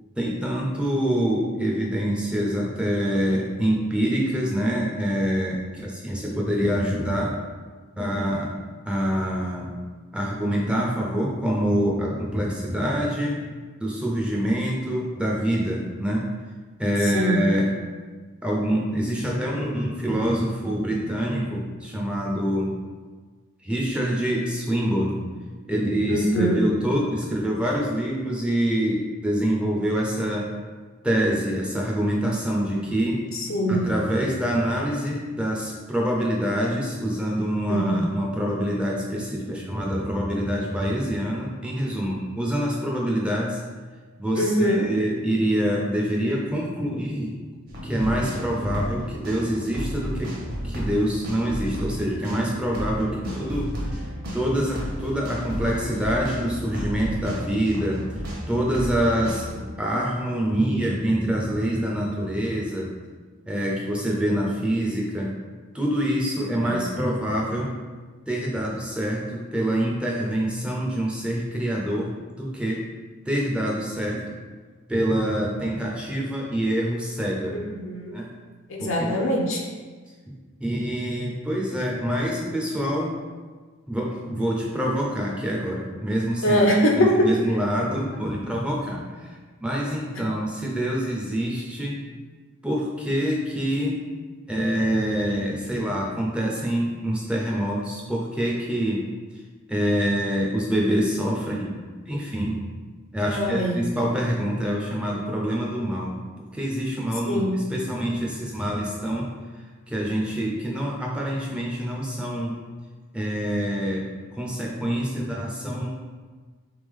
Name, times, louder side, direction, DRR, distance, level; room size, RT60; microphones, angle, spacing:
voice 1, 0.2-7.3 8.0-8.5 8.9-9.7 10.1-13.4 13.8-16.3 16.8-17.7 18.4-22.7 23.6-25.2 25.7-30.5 31.0-33.2 33.7-43.6 44.2-47.4 47.8-50.4 50.6-54.1 54.3-58.0 58.5-59.5 59.8-62.9 63.5-65.3 65.7-67.7 68.3-72.9 73.3-74.2 74.9-77.6 78.1-78.3 78.8-79.1 80.6-83.1 83.9-86.6 87.0-92.0 92.6-94.0 94.5-99.0 99.7-101.7 102.1-102.6 103.1-109.3 109.9-112.6 113.1-114.1 114.3-115.9, equal, 5° right, -3 dB, 0.5 m, -25 dB
voice 2, 17.1-17.4 26.1-26.6 33.4-33.9 37.7-38.1 44.3-44.9 66.6-66.9 77.5-78.2 78.7-79.7 86.4-87.3 103.2-103.9 107.3-107.6, equal, 60° left, 0 dB, 0.5 m, -23 dB
sound 1, 47.7-59.6, equal, 45° right, 0.9 m, -32 dB
3.4 x 3.3 x 3.5 m, 1.4 s
head